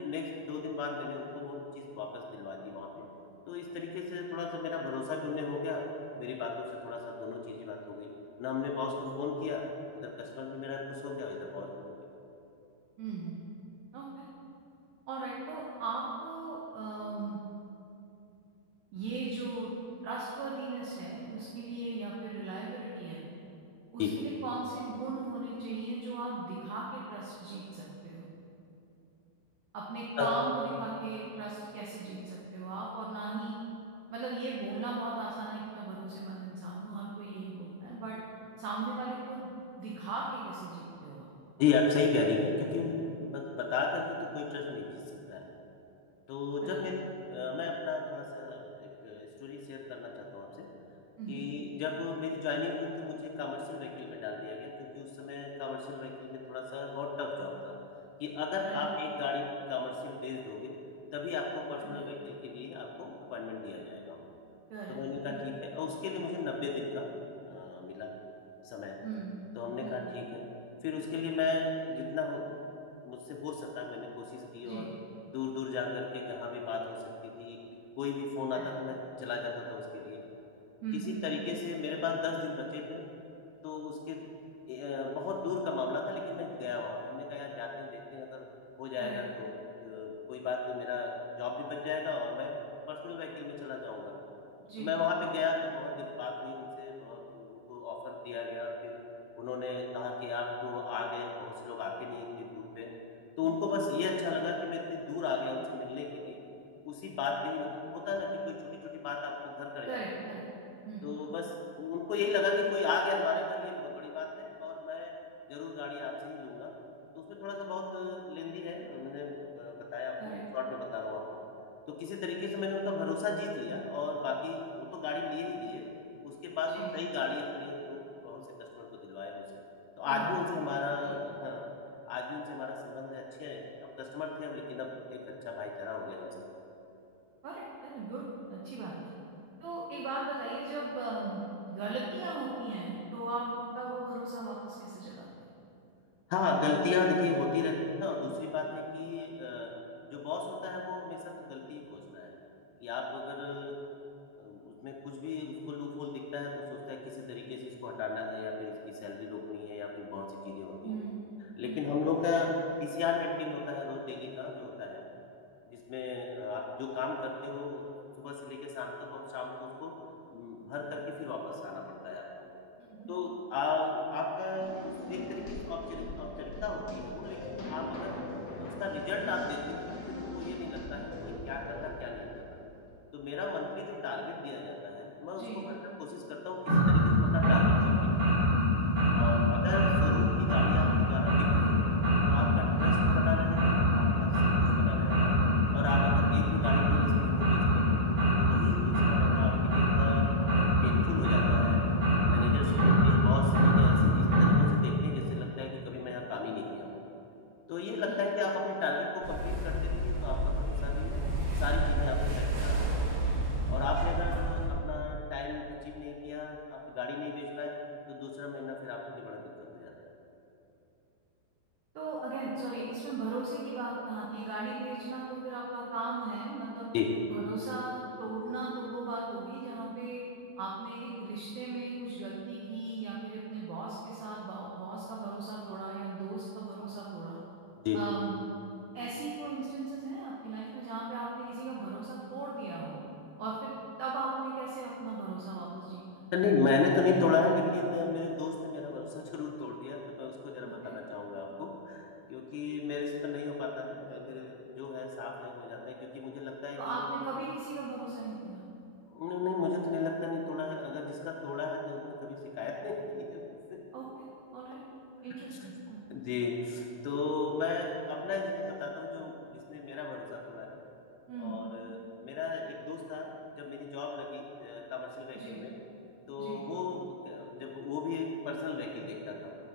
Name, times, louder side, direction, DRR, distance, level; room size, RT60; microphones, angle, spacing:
voice 1, 0.0-3.1 3.5-8.1 8.4-9.7 9.9-12.1 24.0-24.2 30.2-30.3 41.6-45.5 46.3-50.7 51.3-57.8 58.2-60.8 61.1-64.2 64.9-67.1 67.5-68.1 68.6-69.0 69.6-70.5 70.8-72.5 73.0-74.9 75.3-77.6 78.0-80.2 80.9-83.0 83.6-84.2 84.7-88.5 88.8-89.5 89.8-92.5 92.9-94.1 94.8-99.0 99.3-102.9 103.4-106.4 106.9-110.0 111.0-115.2 115.5-116.7 117.2-121.4 121.9-125.9 126.2-129.5 130.0-131.7 132.1-136.3 146.3-149.7 150.1-152.4 152.8-153.8 154.4-161.0 161.6-165.0 165.7-167.8 168.2-170.0 170.3-172.5 173.1-178.2 178.6-182.5 183.1-188.4 189.1-192.0 192.3-195.3 195.7-198.0 198.4-201.8 202.3-206.9 207.7-211.2 211.6-213.1 213.7-217.7 218.1-219.4 219.7-219.9 226.9-227.1 237.8-238.0 246.3-257.0 259.1-263.8 265.6-270.8 271.4-275.8 276.3-279.6, left 4 dB, 90° left, 1 dB, 3.1 m, -35 dB
voice 2, 13.0-13.3 13.9-14.2 15.1-17.4 18.9-19.7 20.0-23.3 23.9-28.3 29.7-33.6 34.1-38.2 38.6-39.5 39.8-41.3 46.6-46.8 51.2-51.4 58.6-58.8 61.8-62.0 64.7-65.0 65.3-65.5 69.0-69.4 69.8-70.0 74.6-74.9 78.5-78.7 80.8-81.3 89.0-89.2 94.6-95.0 109.9-110.4 110.8-111.1 120.2-120.4 126.7-126.9 130.1-130.4 131.0-131.2 137.4-139.1 139.6-141.4 141.7-145.5 160.8-161.1 161.6-161.8 172.8-173.1 185.4-185.7 189.2-189.4 192.7-193.0 198.8-199.1 202.6-202.9 208.0-208.1 222.0-226.9 227.3-230.2 230.6-237.4 237.9-238.4 238.9-243.0 243.4-243.7 244.0-246.2 250.6-250.9 256.8-258.6 263.9-264.2 264.5-264.8 265.2-266.0 271.3-271.6 275.3-275.6 276.4-276.6, right 3 dB, 90° right, -3 dB, 2.0 m, -38 dB
sound 1, 174.6-182.9, left 2 dB, 60° left, 1.9 m, -41 dB
sound 2, 186.7-204.5, left 1 dB, 40° right, 2.9 m, -25 dB
sound 3, 209.2-214.7, right 1 dB, 55° right, 1.9 m, -30 dB
7.8 x 7.3 x 6.3 m, 2.8 s
omnidirectional pair, 5.5 m